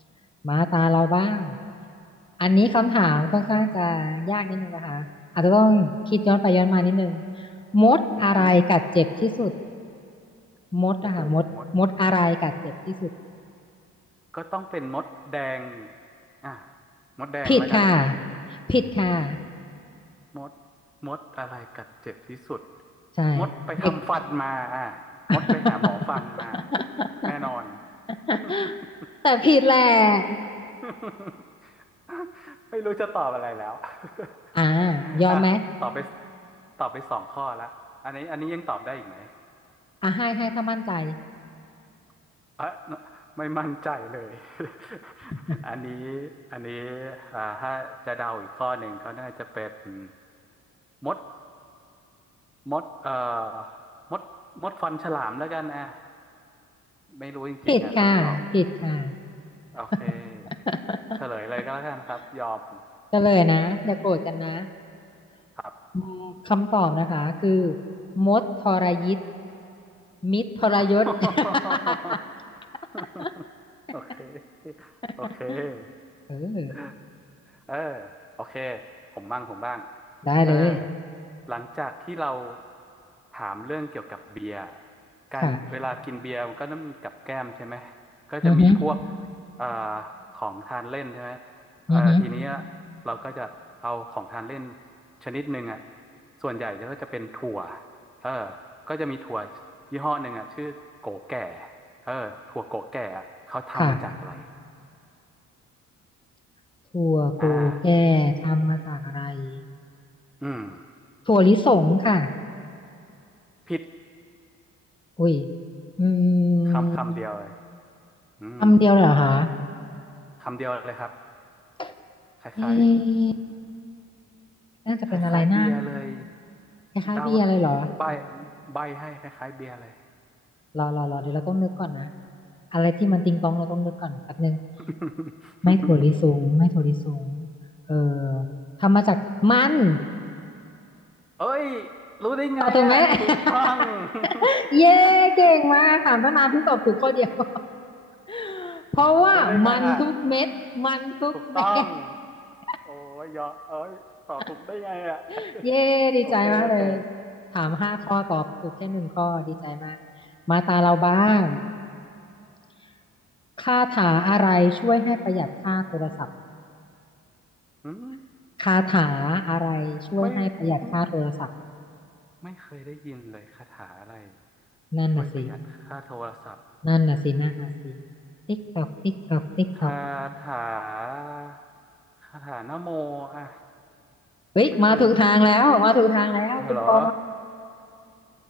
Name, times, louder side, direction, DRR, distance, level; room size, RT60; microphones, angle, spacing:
voice 1, 0.4-1.6 2.4-5.1 5.3-7.5 7.7-9.5 10.7-11.4 11.7-12.5 12.9-13.1 17.4-18.1 18.7-19.4 23.2-23.5 23.8-23.9 25.3-25.4 26.7-27.3 28.3-28.7 29.2-30.3 34.5-35.6 40.0-41.2 45.5-45.6 57.7-59.1 60.7-61.2 63.1-64.7 65.9-67.7 68.2-69.2 70.2-71.1 71.4-71.5 71.7-72.0 73.2-73.3 75.5-75.6 76.3-76.7 80.2-80.8 85.4-85.6 88.4-88.8 91.9-92.2 103.8-104.0 106.9-109.6 111.3-112.3 115.2-115.5 116.0-117.0 118.6-119.5 121.8-121.9 122.6-123.4 124.9-125.8 126.9-127.9 130.7-132.1 132.7-134.6 135.6-137.5 137.9-138.5 138.8-140.0 142.6-143.4 144.2-147.3 148.3-150.5 150.7-151.8 152.7-152.8 155.3-157.0 157.5-160.0 160.5-161.6 163.6-166.3 168.6-171.5 174.9-175.5 176.8-178.0 178.5-179.9 184.5-187.1, left 2 dB, 15° left, 9 dB, 1.3 m, -21 dB
voice 2, 11.2-11.6 14.3-15.9 16.4-16.7 17.2-17.9 20.3-20.5 21.0-22.6 23.3-25.0 25.3-26.7 27.2-27.8 28.4-28.5 30.8-31.4 31.6-34.4 34.8-35.5 35.8-36.1 36.8-37.7 38.0-39.3 42.6-50.1 51.0-51.2 52.7-53.8 54.1-54.3 54.6-56.0 57.1-58.4 59.7-60.4 61.2-62.6 65.6-65.8 70.8-72.2 72.9-73.3 73.9-75.9 76.7-76.9 77.7-78.1 78.4-78.8 79.1-79.9 80.5-80.9 81.5-82.6 83.3-84.8 85.3-87.9 88.3-89.0 89.6-91.5 91.9-92.6 93.0-93.5 93.8-94.7 95.2-95.8 96.4-97.8 98.2-98.6 98.9-99.5 99.9-100.8 101.0-101.7 102.0-104.5 107.4-107.8 110.4-110.8 113.7-113.9 116.7-117.5 118.4-118.7 120.4-121.1 122.4-122.8 125.1-126.3 127.0-127.4 127.9-129.9 134.9-135.9 141.4-141.9 142.2-144.5 144.9-145.5 148.9-149.1 149.3-150.0 151.3-152.1 152.9-154.0 154.3-155.6 156.2-157.0 157.7-157.8 167.8-168.2 170.2-170.5 170.8-171.0 172.4-174.3 175.2-176.6 179.7-181.6 182.2-183.7 184.9-185.2 186.6-187.1, right 1 dB, ahead, 7 dB, 0.8 m, -32 dB
29.0 x 14.0 x 8.5 m, 2.6 s
cardioid pair, 90°, 30 cm